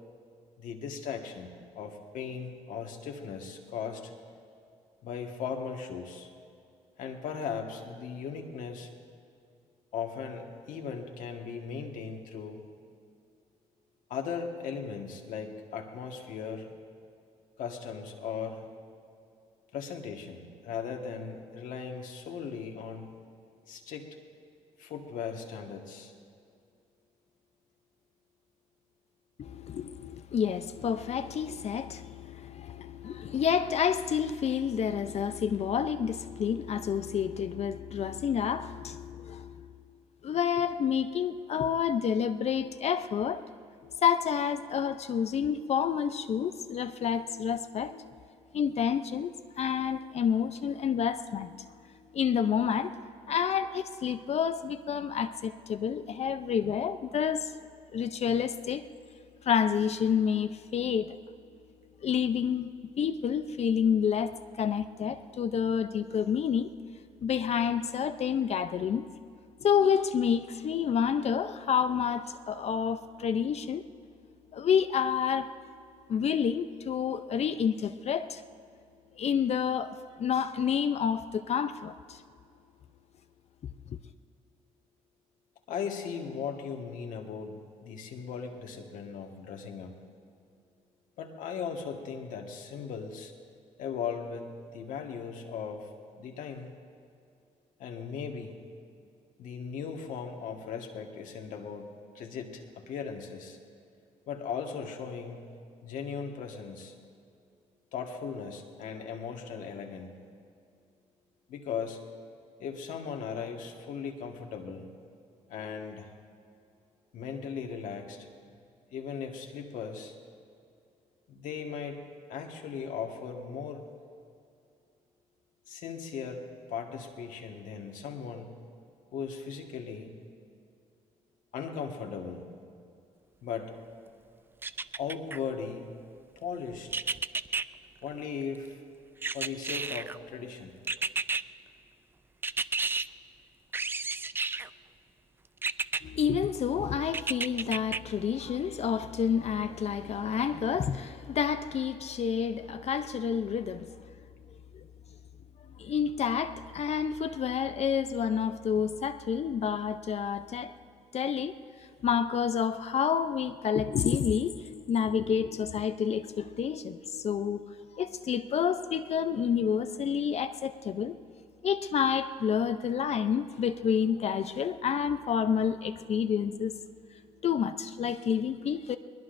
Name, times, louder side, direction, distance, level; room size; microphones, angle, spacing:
voice 1, 0.6-4.1 5.0-6.3 7.0-8.9 9.9-12.6 14.1-16.8 17.6-18.7 19.7-23.1 23.7-24.1 24.8-26.1 85.7-90.0 91.2-93.3 93.8-95.9 96.2-96.7 97.8-98.6 99.4-103.6 104.3-105.5 105.8-106.9 107.9-110.1 111.5-112.0 112.6-114.9 115.5-116.1 117.1-118.3 118.9-120.1 121.3-123.9 125.7-128.6 129.1-130.1 131.5-132.4 133.4-133.8 135.0-135.9 136.3-137.0 138.0-138.8 139.3-140.7, left 6 dB, 75° left, 1.6 m, -38 dB
voice 2, 29.4-39.7 40.2-43.5 43.8-48.2 48.5-49.3 49.6-51.5 52.1-53.0 53.3-57.6 57.9-58.8 59.4-61.2 62.0-66.7 67.2-69.1 69.6-73.9 74.5-75.5 76.1-78.4 79.2-82.2 83.9-84.0 146.0-153.9 154.7-154.8 155.8-160.7 161.1-161.5 162.0-167.6 167.9-171.2 171.6-176.8 177.4-179.0, left 7 dB, 50° left, 0.6 m, -29 dB
sound 1, 134.6-135.4 136.9-137.7 139.2-140.2 140.9-141.4 142.4-143.1 143.7-144.7 145.6-146.0 147.1-148.0 148.5-148.6, right 3 dB, 15° right, 0.3 m, -31 dB
22.0 x 20.0 x 2.6 m
cardioid pair, 75°, 14 cm